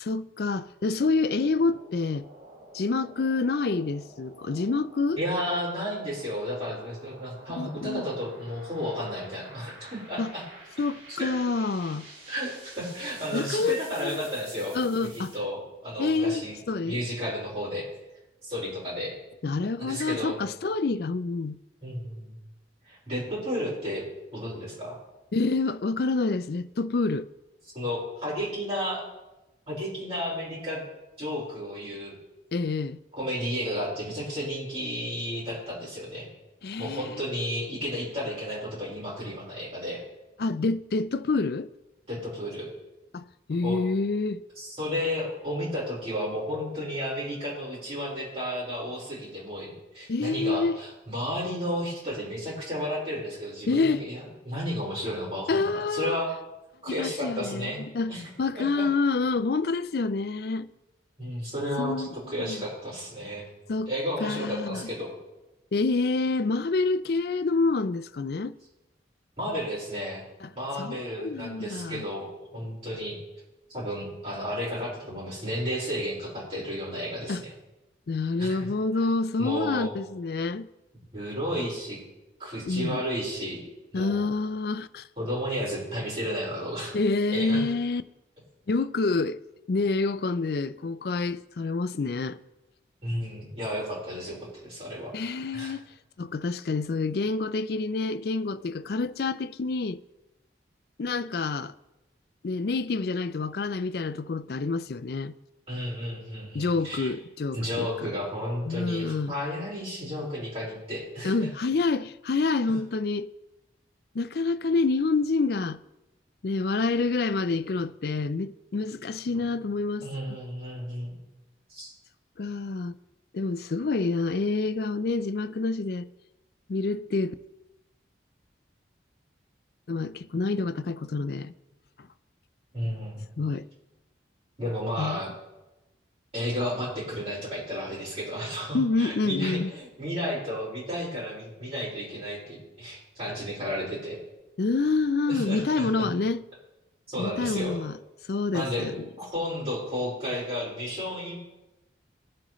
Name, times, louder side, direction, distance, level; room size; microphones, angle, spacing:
voice 1, 0.0-2.2 2.7-5.2 7.6-8.0 10.2-10.3 10.8-12.1 13.3-14.2 14.7-15.3 16.0-17.0 19.4-21.6 25.3-27.3 32.5-33.0 36.6-37.2 40.4-41.7 43.1-44.4 50.1-50.8 53.7-54.0 55.5-56.2 56.9-60.7 61.8-62.6 63.7-63.9 64.2-64.9 65.7-68.5 70.4-70.5 70.8-72.1 77.3-77.4 78.1-80.7 82.7-83.0 83.9-85.0 86.9-88.0 88.7-89.4 89.7-92.4 95.1-95.8 96.2-100.0 101.0-101.7 102.4-105.4 106.5-108.1 108.7-109.4 111.2-113.3 114.1-115.8 116.4-120.4 122.4-123.0 123.3-126.1 126.7-127.4 129.9-131.5 132.0-132.1 133.4-133.7 135.0-135.2 138.7-139.7 144.6-146.4 147.2-148.0 148.3-149.1, left 3 dB, 55° left, 0.4 m, -27 dB
sound 1, 0.8-15.4, right 2 dB, 50° right, 3.7 m, -50 dB
voice 2, 5.2-10.4 11.1-11.3 12.3-14.8 15.1-16.6 16.8-17.9 18.4-19.1 19.8-20.4 21.8-22.4 22.8-24.0 24.3-25.0 27.7-29.1 29.7-30.8 31.2-32.2 33.1-36.3 36.8-40.0 42.1-42.7 43.6-43.8 44.6-56.3 56.8-57.8 58.1-58.2 58.5-58.8 61.2-63.5 63.9-65.1 69.4-70.2 70.5-72.3 72.5-73.2 73.7-77.5 78.4-78.6 79.4-79.9 81.1-82.0 82.4-83.6 83.9-84.2 85.2-87.0 87.3-87.6 93.0-94.4 94.6-95.1 95.5-95.7 105.7-107.1 107.5-111.5 120.0-121.2 121.7-121.9 132.7-133.2 134.6-135.3 136.3-144.2 145.3-146.1 147.1-147.8 148.5-148.9 149.2-151.4, equal, 35° right, 4.9 m, -32 dB
20.0 x 7.7 x 3.1 m
head